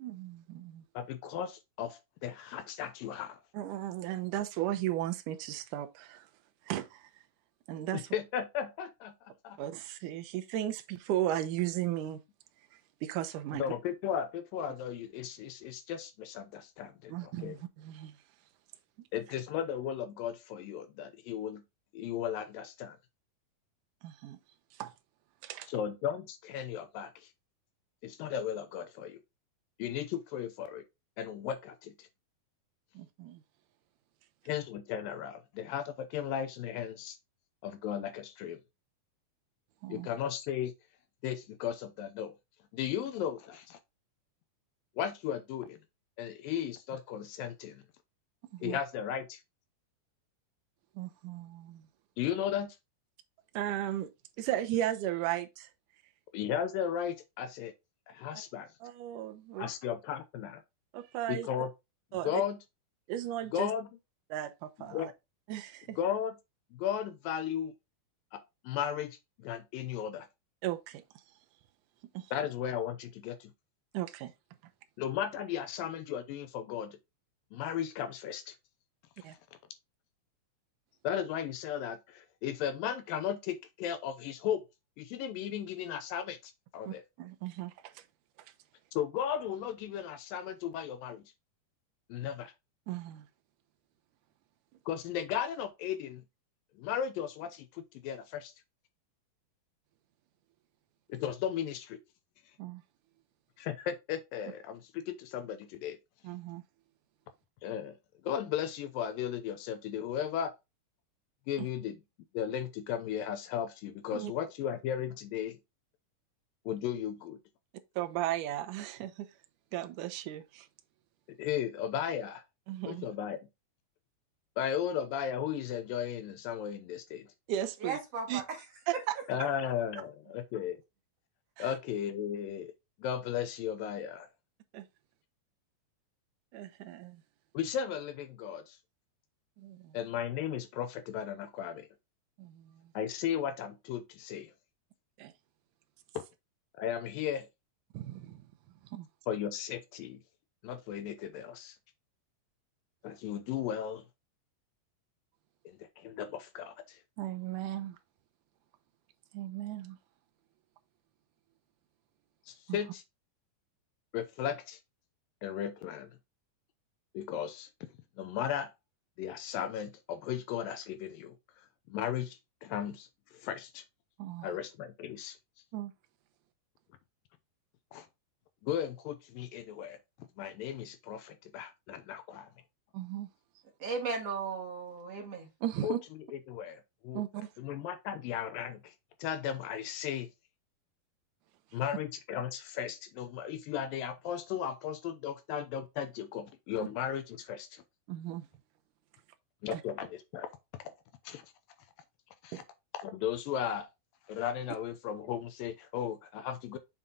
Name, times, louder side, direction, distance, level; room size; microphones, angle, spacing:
voice 1, 0.0-0.9 3.5-6.3 6.6-7.1 7.7-8.1 9.6-12.2 13.0-13.7 17.1-18.2 19.0-19.1 24.0-24.4 24.7-24.9 25.4-25.7 32.9-33.4 39.8-40.1 48.5-48.8 51.0-51.9 53.5-54.1 54.4-55.7 58.8-59.7 60.9-61.5 62.1-62.4 63.1-63.7 64.3-65.1 65.5-66.0 70.6-71.0 72.1-72.3 73.9-74.3 79.2-79.4 86.9-88.0 92.9-93.3 102.6-102.8 106.2-106.6 111.6-111.7 114.1-114.3 118.0-119.3 119.7-120.7 122.7-123.1 127.5-128.0 128.3-128.4 128.9-129.2 131.6-131.7 134.7-134.9 136.5-137.2 139.6-140.0 142.4-142.9 145.2-145.3 147.9-148.4 148.9-149.1 157.2-158.0 159.3-160.0 162.7-162.8 174.2-174.5 175.7-175.9 182.9-183.3 185.6-186.0 187.1-187.5 198.1-198.5 199.7-199.8 202.5-202.6, right 13 dB, 75° right, 2.2 m, -36 dB
voice 2, 0.9-3.4 7.9-9.6 13.6-17.6 19.1-21.6 21.9-23.0 25.7-27.3 28.0-29.2 29.8-30.8 31.2-32.1 34.5-37.2 37.6-38.6 39.9-40.7 41.2-42.3 42.7-43.8 45.0-45.8 46.2-47.8 48.6-49.4 52.2-52.8 56.3-57.7 58.1-58.7 59.6-60.6 61.3-61.7 62.2-62.6 63.5-63.9 64.9-65.1 66.0-66.4 66.7-67.7 68.3-70.3 72.3-73.5 75.0-77.0 77.5-78.6 81.0-84.6 85.0-87.0 88.9-91.3 92.1-92.5 94.9-96.2 96.8-98.5 101.1-102.0 103.6-106.0 107.6-108.0 108.2-110.5 111.5-112.0 112.3-115.6 116.7-117.4 121.3-122.4 122.9-123.4 124.6-127.3 129.3-130.8 131.6-132.7 133.0-134.3 137.5-138.8 139.9-141.9 143.0-144.5 146.2-146.3 146.8-147.5 149.3-150.2 150.6-151.8 153.0-154.0 155.7-157.0 162.5-163.0 164.1-164.8 165.4-166.1 167.1-167.7 168.2-168.7 169.2-171.4 171.9-173.1 173.3-173.8 174.4-175.4 177.9-178.1 178.6-182.5 185.8-187.2 187.6-188.9 189.2-190.3 191.7-197.8 199.6-200.5 200.8-200.9 201.3-201.4 202.4-202.6 203.0-203.9 204.3-206.8, left 9 dB, 80° left, 2.4 m, -35 dB
voice 3, 127.8-128.4 183.8-185.5, right 4 dB, 50° right, 2.6 m, -36 dB
7.3 x 4.1 x 3.8 m
omnidirectional pair, 4.1 m